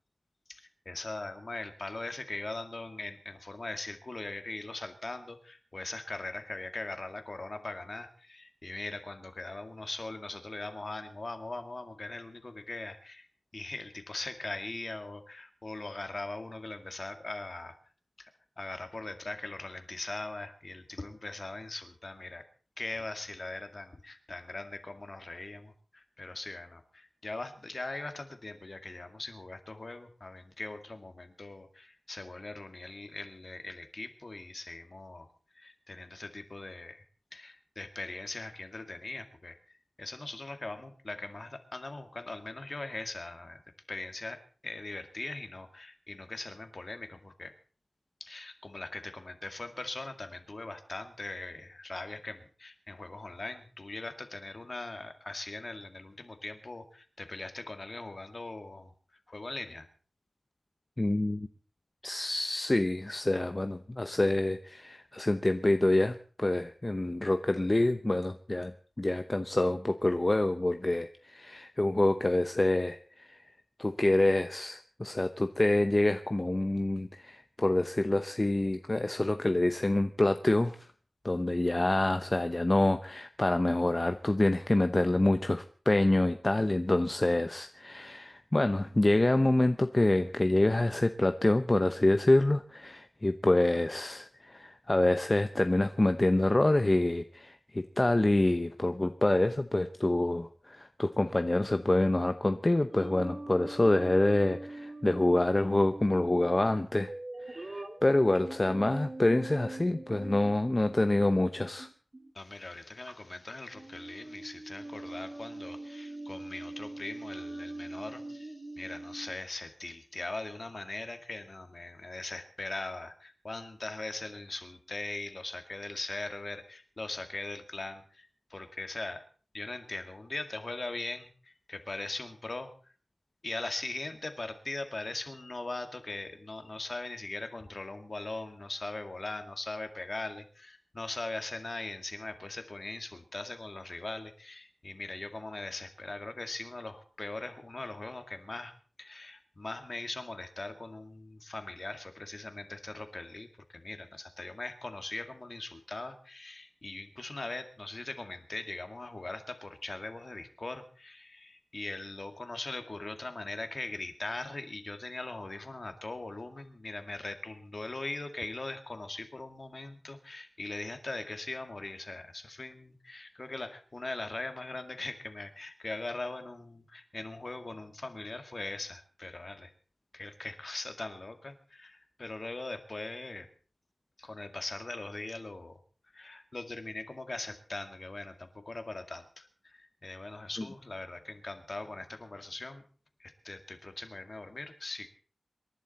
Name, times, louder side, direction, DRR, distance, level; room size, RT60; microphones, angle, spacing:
voice 1, 0.5-13.3 13.5-17.7 18.2-18.3 18.6-22.4 22.8-35.3 35.5-37.0 37.3-39.6 40.0-43.6 43.9-47.5 48.2-58.9 59.3-59.9 112.3-129.2 129.5-132.7 133.4-148.7 149.0-179.7 180.1-183.5 184.2-185.8 186.1-192.8 193.2-195.1, left 2 dB, 50° left, 7 dB, 2.1 m, -40 dB
voice 2, 61.0-61.5 62.0-73.3 73.8-80.8 81.2-107.1 107.5-111.9, left 2 dB, 30° left, 8 dB, 0.8 m, -27 dB
sound 1, 102.9-112.3 113.1-113.4 113.7-119.4, right 2 dB, 40° right, 1.8 m, -43 dB
26.5 x 11.5 x 4.2 m, 0.40 s
wide cardioid pair, 80°, 0 cm